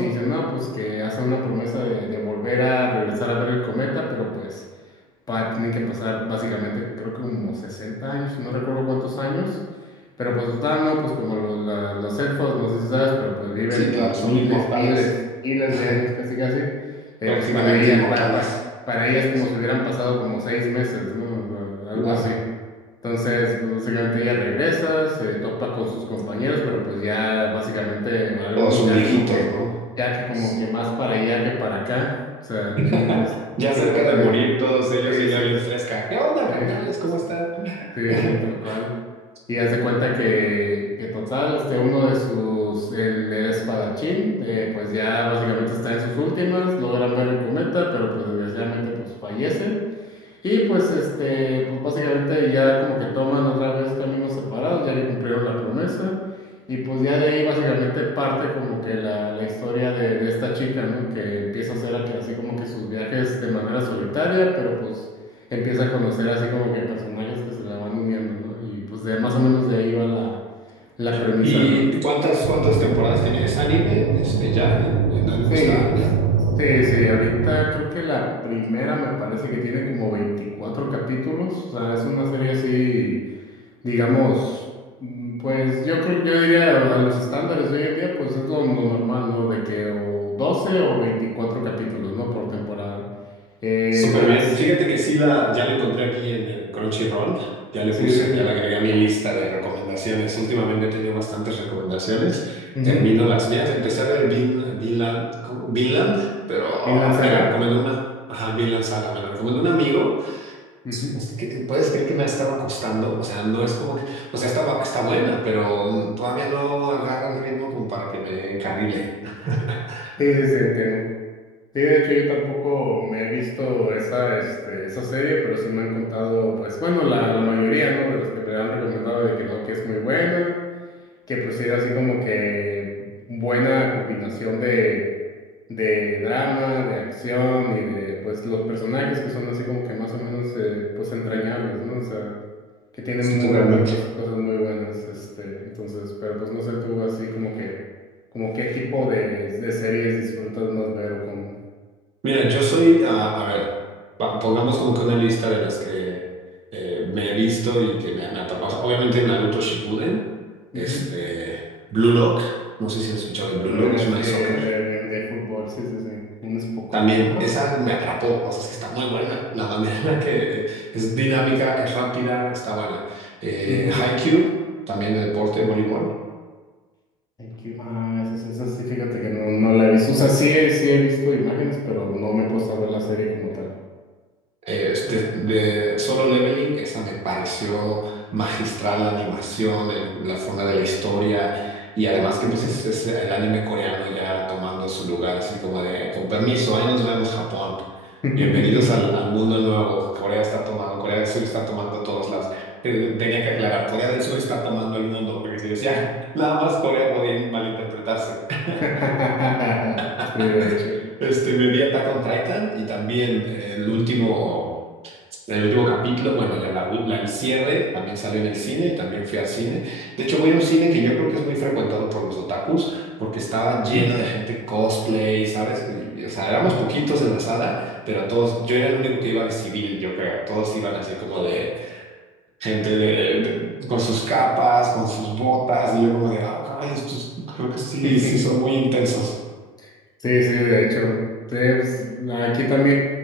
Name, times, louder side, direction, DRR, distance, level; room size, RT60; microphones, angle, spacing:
voice 1, 0.0-4.6 5.3-9.6 10.2-15.1 15.4-16.7 17.2-18.5 18.9-22.4 23.0-29.4 30.0-32.1 32.4-33.3 33.7-34.3 35.1-35.5 36.5-36.7 38.0-38.9 39.5-49.8 50.1-56.2 56.7-65.0 65.5-70.4 71.0-71.8 74.7-74.8 75.5-75.8 76.6-83.2 83.8-84.6 85.0-93.0 93.6-94.4 97.9-98.4 102.7-103.0 106.8-107.5 110.8-111.1 120.2-121.1 121.7-130.5 131.3-135.0 135.7-142.3 143.0-143.8 144.2-147.8 148.3-151.5 160.7-161.1 163.7-166.6 166.9-167.0 167.3-167.4 173.7-174.0 177.4-183.7 192.6-192.7 198.2-199.0 208.8-210.0 210.3-210.9 213.9-214.2 223.9-224.0 226.9-227.0 238.0-238.4 239.8-239.9 240.2-241.2 241.5-242.9, left 2 dB, 20° left, -3 dB, 0.8 m, -23 dB
voice 2, 13.7-15.1 15.7-16.0 17.3-18.5 21.9-22.3 28.6-29.7 30.3-30.5 32.8-33.2 33.6-38.8 71.1-76.1 93.9-108.0 108.3-110.6 110.9-120.1 143.3-144.0 152.2-153.6 154.2-156.2 156.7-160.2 160.7-161.6 161.9-162.5 162.8-164.7 166.9-174.5 174.9-176.1 184.7-198.1 198.4-206.1 206.3-208.8 210.0-210.7 211.2-214.7 215.0-215.2 215.5-232.1 232.6-239.3, right 2 dB, 35° right, -2 dB, 0.8 m, -22 dB
sound 1, 72.4-77.6, right 7 dB, 60° right, 0.4 m, -21 dB
2.9 x 2.9 x 3.9 m, 1.4 s
figure-of-eight pair, 65°, 18 cm